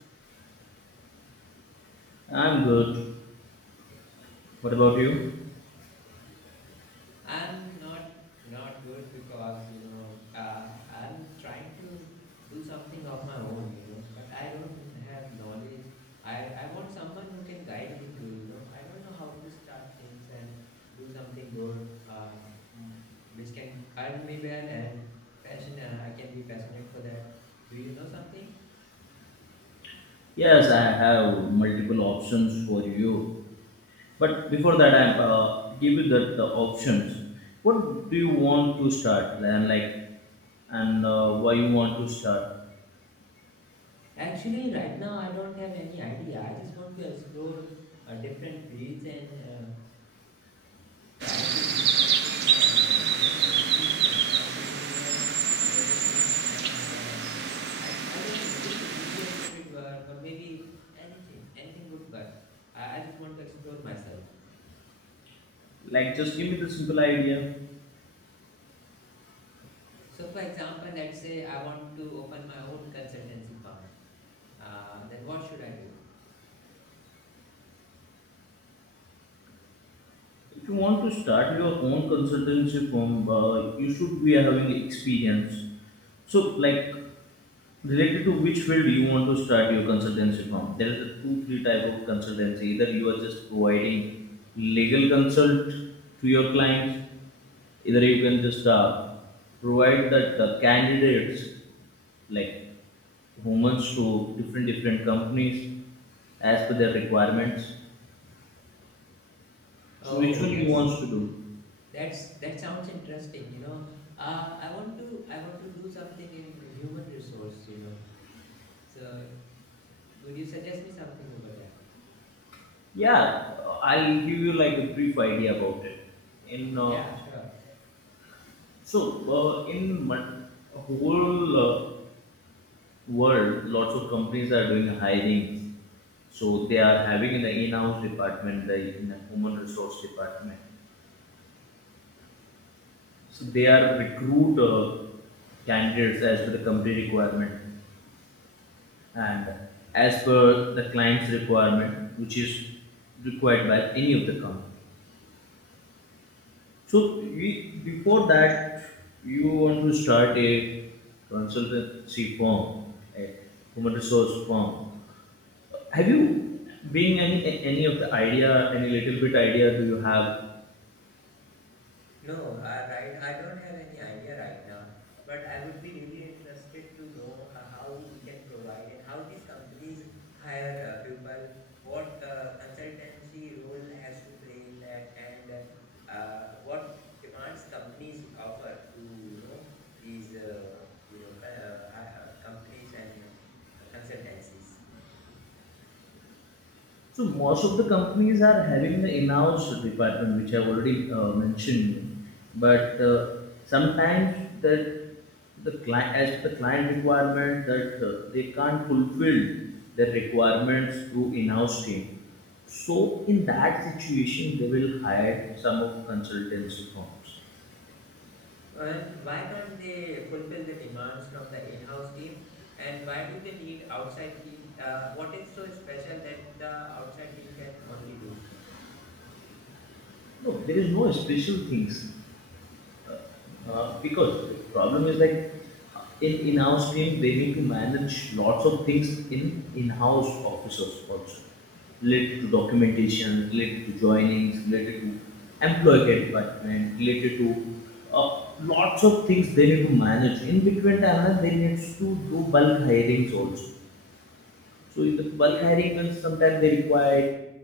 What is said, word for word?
I'm good. What about you? I'm not not good because you know uh, I'm trying to do something of my own, you know, but I don't have knowledge. I I want someone who can guide me through, you know. I don't know how to start things and do something good, uh, mm, which can earn me well and passion. Uh, I can be passionate for that. Do you know something? Yes, I have multiple options for you. But before that, I uh, give you the, the options. What do you want to start and like, and uh, why you want to start? Actually, right now I don't have any idea. I just want to explore uh, different fields and uh, try to do something and uh, you know maybe uh, try to do a medicine and uh, I, I don't know, maybe B P O should work or maybe anything anything would work. I, I just want to explore myself. Like, just give me the simple idea. So for example, let's say I want to open my own consultancy firm. Uh, then what should I do? If you want to start your own consultancy firm, uh, you should be having experience. So, like, related to which field you want to start your consultancy from? There is a two, three type of consultancy. Either you are just providing legal consult to your clients, either you can just uh, provide that uh, candidates like humans to different different companies as per their requirements. So which Oh, one you that's want to do? That's that sounds interesting. You know, uh, I want to I want to do something in human resource. You know, so would you suggest me something over there? Yeah, I'll give you like a brief idea about it. In uh, Yeah, sure. so uh, in mul- whole uh, world, lots of companies are doing hiring. So they are having in the in-house department, the in the human resource department. So they are recruit uh, candidates as per the company requirement and as per the client's requirement, which is required by any of the company. So we, before that, you want to start a consultancy firm, a human resource firm. Have you been any any of the idea, any little bit idea do you have? No, uh, right. I don't have any idea right now, but I would be really interested to know uh, how we can provide and how these companies hire uh, people, what uh, consultancy role has to play in that, and uh, what demands companies offer to you know these uh, you know uh, uh, companies and uh, consultancies. So most of the companies are having the in-house department, which I've already uh, mentioned. But uh, sometimes that the client, as per the client requirement, that uh, they can't fulfill their requirements through in-house team. So in that situation, they will hire some of consultancy firms. And why can't they fulfill the demands from the in-house team? And why do they need outside team? Uh, what is so special that the outside team can only do? No, there is no special things. Uh, because the problem is like in in-house team they need to manage lots of things in in-house officers also related to documentation, related to joinings, related to employee care department, related to uh, lots of things they need to manage. In between time, they need to do bulk hirings also. So in the bulk hiring means sometimes they require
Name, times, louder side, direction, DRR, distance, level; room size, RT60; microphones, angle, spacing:
voice 1, 2.3-2.9 4.6-5.2 30.4-33.2 34.2-35.5 35.8-37.0 37.6-39.8 40.7-42.4 65.9-67.4 80.7-85.4 86.3-86.8 87.8-90.9 91.2-93.1 93.5-94.0 94.6-95.6 96.2-96.8 97.8-98.9 99.6-101.4 102.3-102.5 103.4-104.2 104.5-105.5 106.4-107.5 110.1-111.3 123.0-123.3 123.6-125.7 126.5-127.0 128.9-130.2 130.9-131.8 133.1-135.4 136.4-139.9 140.2-140.3 143.4-144.9 145.7-147.5 149.2-149.5 149.9-151.9 152.2-152.5 153.4-154.6 156.9-157.1 157.3-157.5 157.9-158.5 159.2-160.6 161.3-161.8 162.1-162.6 163.1-163.3 163.8-164.7 165.9-166.3 166.8-170.3 197.2-202.0 202.6-203.2 203.7-204.3 204.6-204.8 205.9-206.3 206.6-209.4 210.0-210.9 211.1-212.0 212.9-213.7 214.1-215.3 215.6-216.7 217.0-217.1 230.4-232.0 233.7-234.3 234.7-235.3 236.2-241.2 242.0-243.7 244.0-245.1 245.6-247.6 248.1-248.3 248.6-251.7 252.0-253.5 255.0-257.2, left 2 dB, 70° left, 1 dB, 0.8 m, -23 dB
voice 2, 7.2-8.1 8.4-12.1 12.4-15.8 16.2-20.6 20.9-23.0 23.3-25.0 25.4-27.2 27.6-28.5 44.0-47.7 48.1-49.8 51.2-55.2 55.6-60.6 60.9-62.3 62.7-64.2 70.1-73.9 74.6-75.9 109.8-110.8 111.9-118.0 118.9-119.3 120.1-121.7 126.6-127.5 158.0-158.1 172.2-174.9 175.2-181.5 181.8-185.6 186.1-186.9 187.2-189.6 190.0-193.3 193.8-194.6 218.7-222.4 222.8-228.3 228.7-228.8, left 1 dB, 55° left, -2 dB, 2.5 m, -40 dB
sound 1, 51.2-59.5, right 8 dB, 65° right, 0.6 m, -26 dB
9.9 x 5.2 x 4.2 m, 0.87 s
head